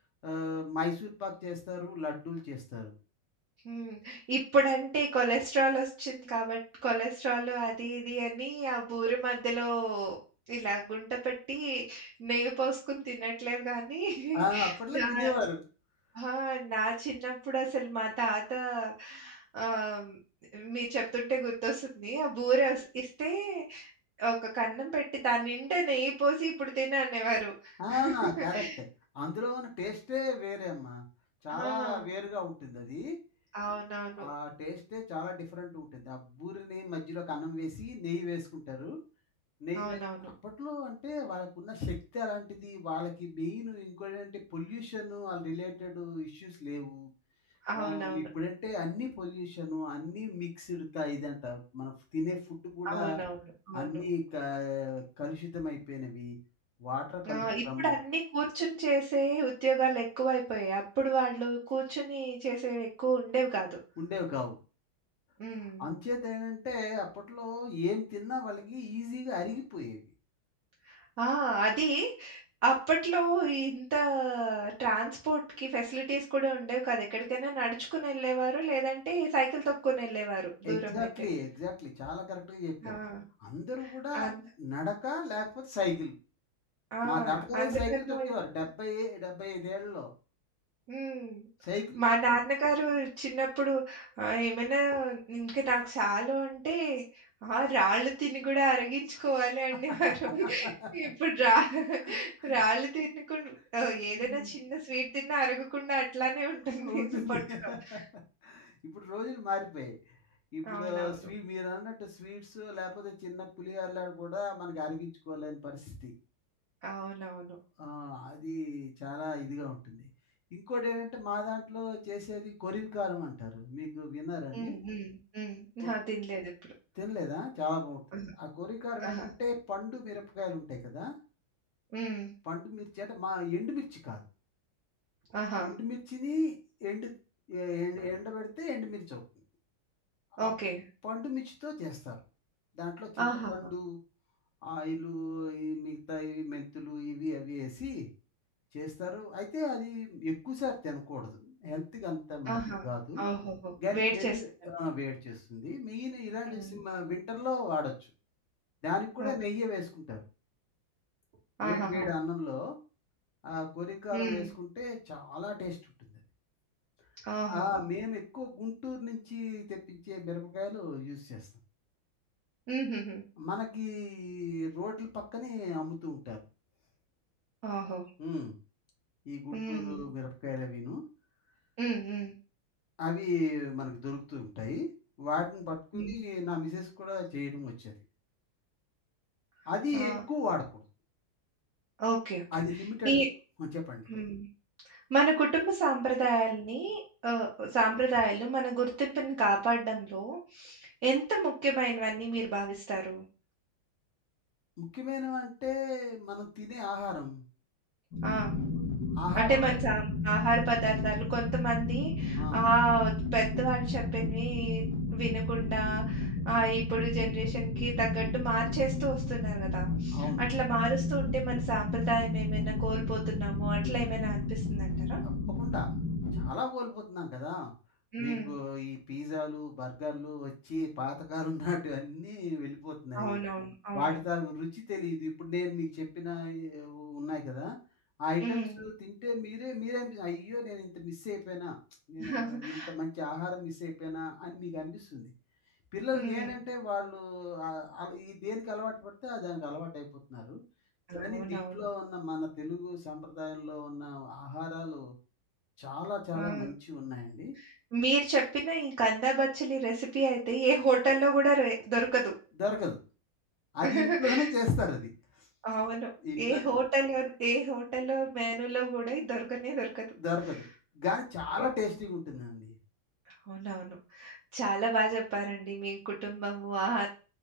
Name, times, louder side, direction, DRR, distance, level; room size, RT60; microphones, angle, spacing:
voice 1, 0.2-3.0 14.3-15.6 27.8-28.9 29.1-31.0 31.4-33.2 34.2-39.0 39.6-47.1 47.8-52.4 52.7-53.2 53.7-56.4 56.8-57.9 64.0-64.6 65.6-70.0 80.6-82.9 83.4-86.2 87.0-90.1 91.6-92.0 100.6-100.9 102.1-102.2 102.4-102.5 103.8-104.5 106.8-108.0 108.4-109.9 110.5-116.1 117.8-120.1 120.5-124.7 125.8-125.9 127.0-128.0 128.4-131.2 132.4-134.2 135.6-137.1 137.5-139.2 140.4-140.5 141.0-142.2 142.7-144.0 144.6-148.1 148.7-152.6 152.8-153.2 153.8-157.9 158.8-160.2 161.6-162.8 163.4-165.8 167.5-171.5 173.4-176.4 178.2-178.6 179.3-181.0 183.0-184.9 185.2-187.9 189.7-190.7 192.5-193.3 193.6-194.1 204.8-207.4 209.1-209.7 212.4-212.6 220.1-220.5 225.2-225.9 226.3-227.7 228.2-233.4 233.9-237.8 238.2-241.8 242.1-245.3 245.9-250.6 251.1-255.1 255.8-257.5 262.6-263.0 263.7-265.5 266.2-266.7 270.2-270.6 271.0-272.7, left 4 dB, 85° left, 1 dB, 0.6 m, -36 dB
voice 2, 3.6-10.2 10.5-15.3 16.1-20.2 20.5-23.9 24.2-28.8 31.5-32.1 33.5-34.3 39.7-40.3 47.6-48.3 52.8-53.4 53.7-54.0 57.3-63.8 65.4-65.9 70.9-81.1 82.8-83.2 84.1-84.4 86.9-88.3 90.9-91.5 92.0-108.0 110.7-111.2 116.8-117.6 124.5-126.5 128.1-128.3 129.0-129.2 131.9-132.3 135.3-135.7 140.4-140.8 143.2-143.7 152.5-152.9 153.2-154.3 156.6-156.7 159.2-159.3 161.6-162.1 164.1-164.5 167.2-167.8 172.7-173.2 177.6-178.0 179.5-180.0 181.8-182.3 185.9-186.1 189.9-190.2 192.0-192.4 193.0-193.3 194.1-194.5 194.9-203.2 208.2-208.6 209.3-214.9 215.1-225.2 228.1-228.6 233.1-234.1 238.4-238.8 242.2-242.9 246.1-246.5 251.1-251.9 256.3-256.7 257.5-262.4 263.8-264.5 265.6-266.1 266.4-270.1 273.5-277.1, right 3 dB, 70° right, -1 dB, 0.8 m, -31 dB
sound 1, 208.1-226.5, left 3 dB, 60° left, 1.2 m, -32 dB
3.4 x 3.2 x 2.7 m, 0.32 s
omnidirectional pair, 2.2 m